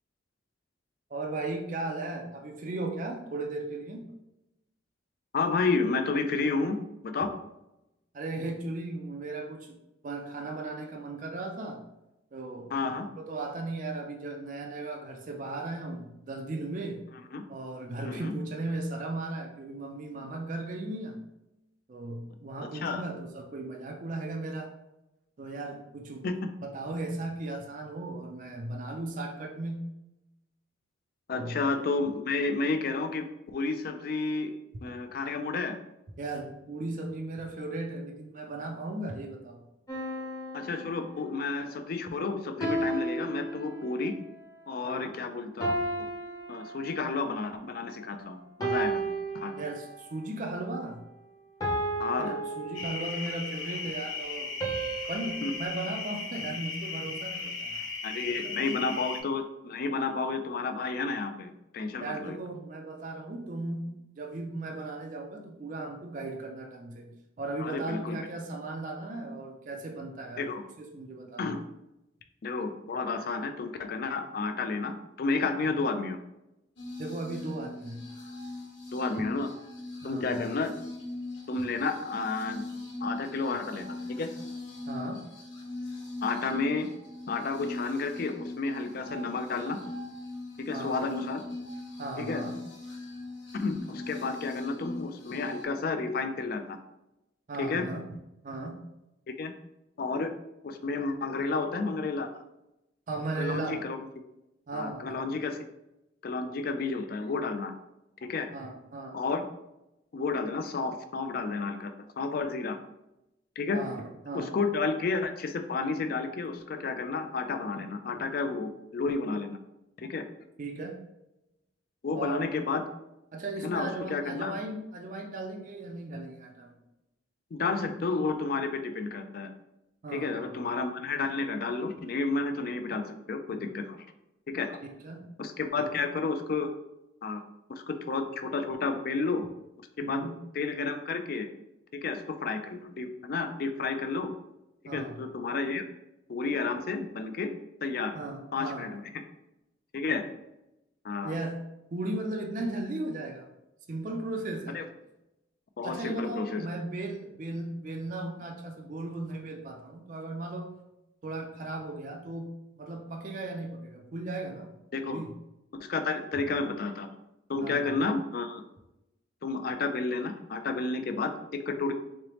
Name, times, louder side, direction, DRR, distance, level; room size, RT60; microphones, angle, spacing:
voice 1, 1.1-4.1 8.1-9.8 10.0-11.8 12.3-12.7 13.2-17.0 17.5-21.2 21.9-24.7 25.4-26.3 26.6-29.8 31.3-31.6 36.2-39.6 44.8-45.1 49.6-51.0 52.2-54.5 55.1-57.8 58.2-58.8 62.0-67.1 67.4-70.5 70.8-71.5 75.6-75.9 77.0-78.0 80.0-80.4 84.9-85.3 90.7-91.0 92.0-92.6 97.5-98.0 98.4-98.8 103.1-103.8 104.7-105.3 108.5-109.2 113.7-114.5 120.6-121.0 122.2-122.4 123.3-126.7 130.0-130.6 135.0-135.3 135.9-136.0 140.0-140.4 144.9-145.2 148.1-148.9 151.2-151.6 151.9-153.5 153.9-154.8 155.8-160.7 161.2-164.7 165.0-165.3 167.6-167.9, right 2 dB, 40° right, 2 dB, 0.4 m, -36 dB
voice 2, 5.3-6.8 7.0-7.3 12.7-13.1 17.3-17.4 18.0-18.3 22.8-23.0 26.2-26.5 31.3-34.5 34.8-35.8 40.5-44.2 44.7-46.1 46.5-49.0 49.3-49.5 52.0-52.3 55.4-55.5 58.0-62.4 67.6-68.2 70.4-70.6 71.4-71.6 72.4-76.2 78.9-79.5 80.0-80.7 81.5-82.6 83.0-84.3 86.2-86.9 87.3-89.8 90.7-91.4 92.2-92.4 93.5-96.8 97.6-97.9 99.3-99.5 100.0-100.3 100.6-102.3 103.4-104.0 104.7-105.6 106.2-107.7 108.2-108.5 109.1-109.4 110.1-111.9 112.2-112.8 113.6-113.8 114.3-119.6 120.0-120.2 122.0-122.8 123.6-124.5 127.5-129.5 130.1-134.0 134.5-134.8 135.4-136.7 137.2-137.4 137.7-139.4 140.0-140.3 140.5-141.5 142.0-144.3 144.9-145.8 146.3-147.5 147.8-148.1 148.5-149.0 149.9-150.2 151.0-151.3 154.7-154.8 155.8-156.6 164.9-165.2 165.8-167.1 167.5-168.6 169.4-171.9, left 4 dB, 45° left, 8 dB, 0.3 m, -31 dB
sound 1, 39.9-41.5 42.6-44.1 45.6-47.3 48.6-50.1 51.6-53.3 54.6-55.6, right 2 dB, 15° left, 0.7 m, -33 dB
sound 2, 52.7-59.2, left 4 dB, 80° left, 0.8 m, -37 dB
sound 3, 76.8-95.6, left 2 dB, 65° left, 1.4 m, -40 dB
3.8 x 3.3 x 2.9 m, 0.91 s
head